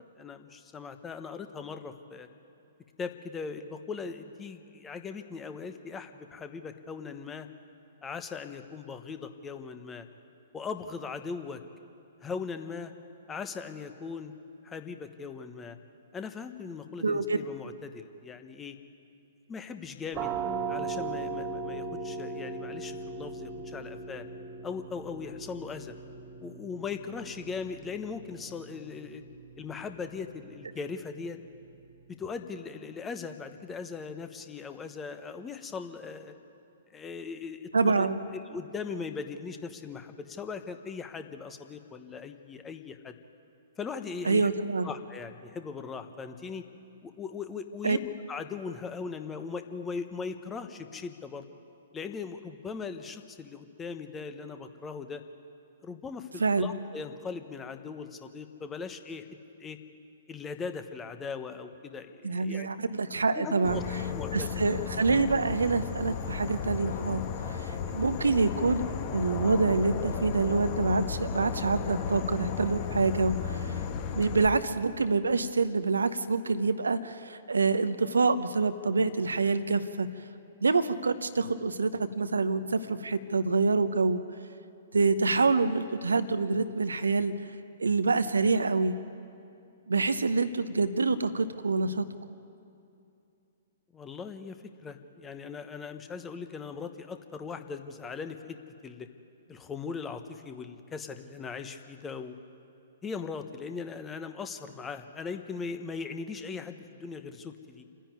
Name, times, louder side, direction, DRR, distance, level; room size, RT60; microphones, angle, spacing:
voice 1, 0.2-2.3 3.0-7.5 8.0-10.0 10.5-11.6 12.2-12.9 13.3-14.3 14.6-15.8 16.1-18.8 19.5-20.3 20.7-24.2 24.6-25.9 26.4-29.2 29.6-31.4 32.1-36.3 36.9-38.1 38.3-43.1 43.8-44.5 44.8-46.6 47.0-51.4 51.9-55.2 55.8-59.3 59.6-59.8 60.3-62.7 63.3-63.8 64.1-64.5 93.9-98.6 98.8-99.1 99.5-102.4 103.0-107.8, left 5 dB, 15° left, 8 dB, 1.1 m, -39 dB
voice 2, 17.0-17.4 37.7-38.2 44.2-44.9 47.8-48.0 56.4-56.7 62.2-63.8 64.3-73.7 74.1-80.1 80.6-84.2 84.9-87.3 87.8-88.9 89.9-92.0, right 3 dB, 75° right, 12 dB, 0.8 m, -26 dB
sound 1, 20.1-31.6, right 4 dB, 25° right, 1.1 m, -39 dB
Insect / Frog, 63.6-74.5, left 6 dB, 35° left, 1.4 m, -34 dB
28.0 x 10.0 x 9.5 m, 2.6 s
figure-of-eight pair, 115°, 0 cm